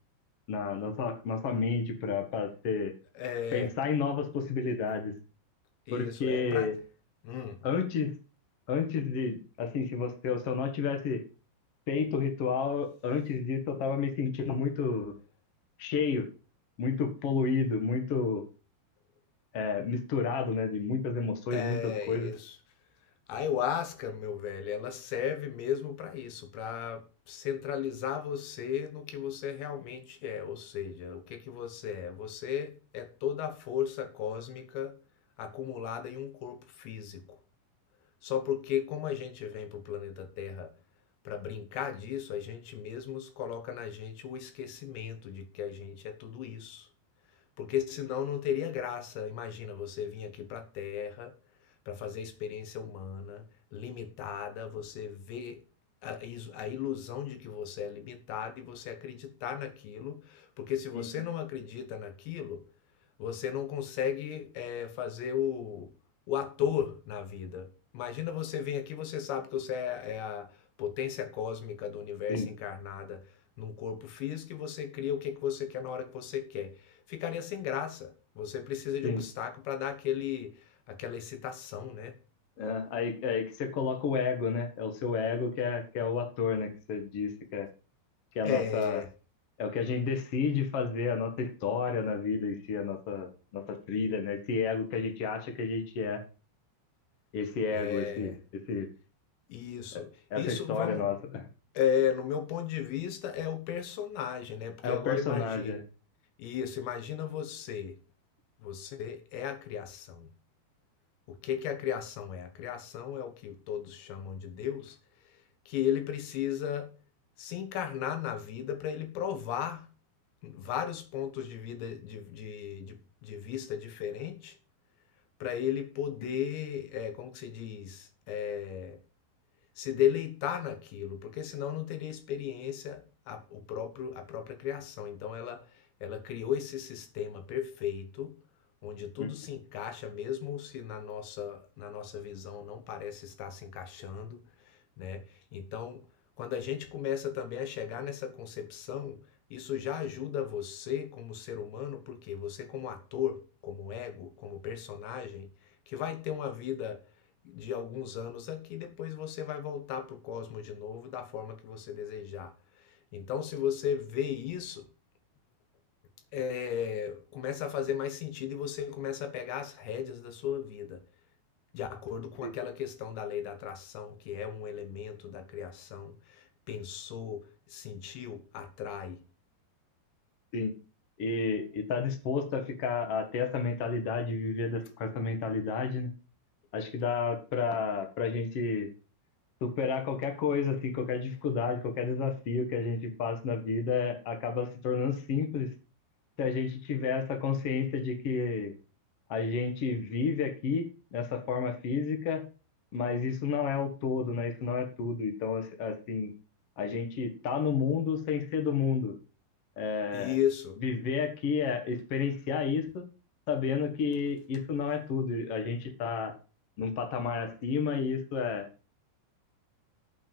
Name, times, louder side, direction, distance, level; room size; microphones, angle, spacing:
voice 1, 0.5-2.9 3.5-5.1 5.9-6.8 7.6-8.1 8.7-11.2 11.9-15.1 15.8-16.3 16.8-18.4 19.5-22.3 61.0-61.1 72.3-72.5 79.0-79.2 82.6-87.7 88.4-89.0 89.6-96.2 97.3-98.9 99.9-100.0 100.3-101.4 104.8-105.8 139.2-139.3 172.4-172.5 180.5-180.7 181.2-186.1 186.7-188.9 189.6-195.7 196.4-198.7 199.3-200.9 201.1-202.4 202.9-206.3 206.8-209.2 209.8-210.4 210.8-213.0 213.5-216.3 216.8-218.7, left 5 dB, 55° left, 1.7 m, -31 dB
voice 2, 3.2-3.7 5.9-6.7 7.2-7.6 21.5-22.6 23.3-35.0 35.4-37.4 38.2-40.7 41.3-46.9 47.6-51.3 51.9-55.6 56.0-62.6 63.2-65.9 66.3-70.5 70.8-73.2 73.6-82.2 88.4-89.1 97.7-98.4 99.5-100.1 100.4-101.1 101.8-105.8 106.4-108.0 108.6-110.3 111.3-115.0 115.7-116.9 117.4-119.9 120.4-124.6 125.4-129.0 129.8-135.7 136.0-138.4 138.8-144.4 145.0-145.2 145.5-146.0 146.4-149.2 149.5-155.5 155.9-157.0 157.5-162.5 162.9-164.9 166.3-171.0 171.7-179.2 210.1-210.8, left 9 dB, 75° left, 3.4 m, -35 dB
8.5 x 5.4 x 7.2 m
omnidirectional pair, 5.2 m